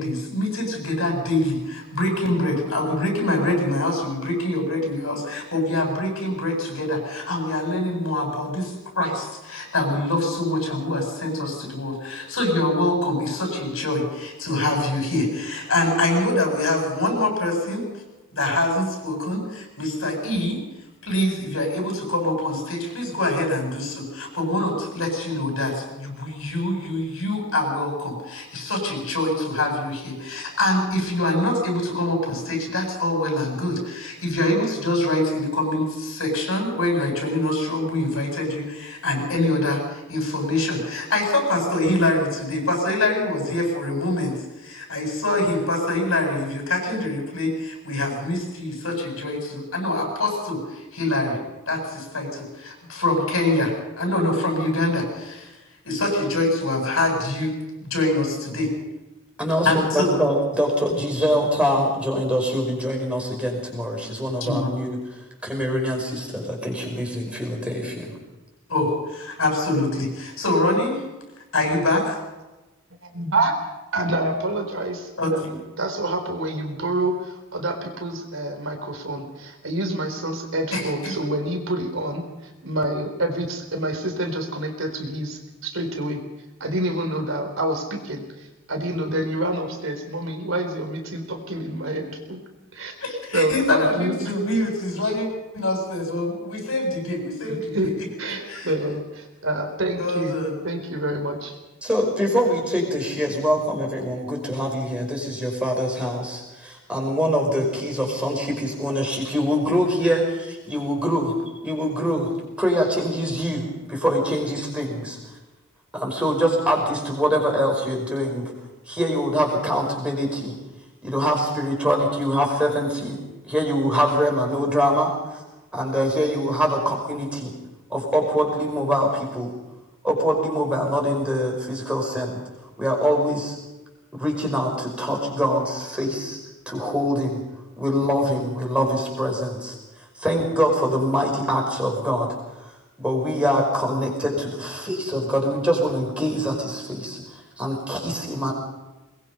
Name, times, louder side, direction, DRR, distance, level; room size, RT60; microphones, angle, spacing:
voice 1, 0.0-17.9 18.3-20.6 21.0-44.3 44.6-51.4 51.7-55.5 55.8-58.7 59.6-60.2 64.4-64.7 68.7-71.1 71.5-72.2 75.2-75.3 80.7-81.2 93.0-95.3 95.5-97.9 98.3-98.7 100.0-100.6, left 2 dB, 80° left, 1 dB, 8.0 m, -24 dB
voice 2, 59.4-65.0 65.4-68.1 101.8-111.3 111.6-112.3 112.6-115.2 115.9-118.5 118.9-120.5 121.0-123.2 123.5-125.1 125.7-127.5 127.9-129.5 130.0-132.4 132.8-133.5 134.2-136.4 136.7-137.4 137.8-139.7 140.2-142.3 143.0-147.2 147.6-148.5, equal, 5° right, 0 dB, 5.6 m, -24 dB
voice 3, 73.0-73.5 73.9-86.2 86.6-92.4 92.7-92.9 93.3-94.3 95.0-95.1 97.7-97.9 98.2-100.4 100.6-101.5, right 1 dB, 75° right, 5 dB, 4.1 m, -27 dB
23.0 x 21.5 x 5.5 m, 1.1 s
head